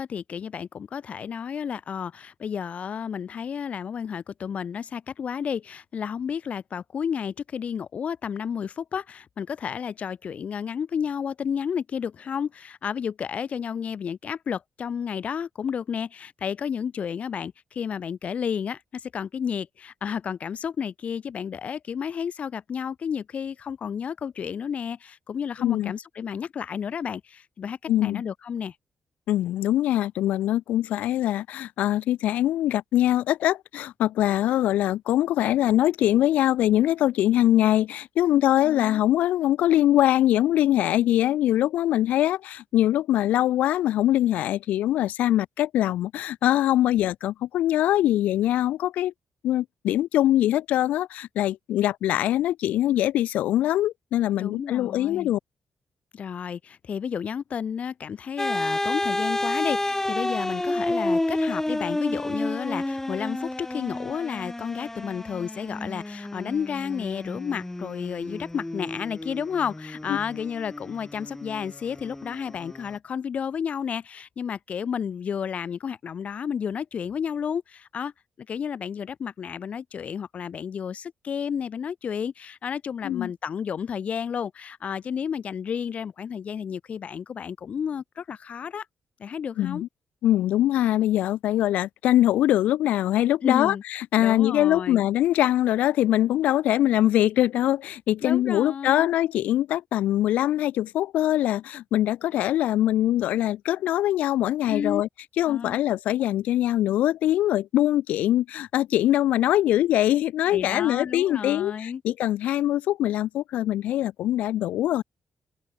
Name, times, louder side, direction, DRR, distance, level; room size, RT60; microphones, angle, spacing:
voice 1, 0.0-28.7 38.6-39.0 54.4-55.3 56.1-78.1 78.4-88.9 89.2-89.8 93.4-93.8 94.2-95.1 98.2-99.1 104.7-105.0 105.4-105.8 110.5-112.0, left 7 dB, 60° left, 6.0 m, -31 dB
voice 2, 25.6-25.9 27.9-28.2 29.3-49.1 49.4-55.4 70.1-70.2 83.0-83.3 89.6-89.9 90.2-105.1 105.4-115.0, left 13 dB, 85° left, 1.4 m, -23 dB
sound 1, 58.4-72.9, left 1 dB, 15° left, 4.4 m, -30 dB
open air
supercardioid pair, 55°, 3 cm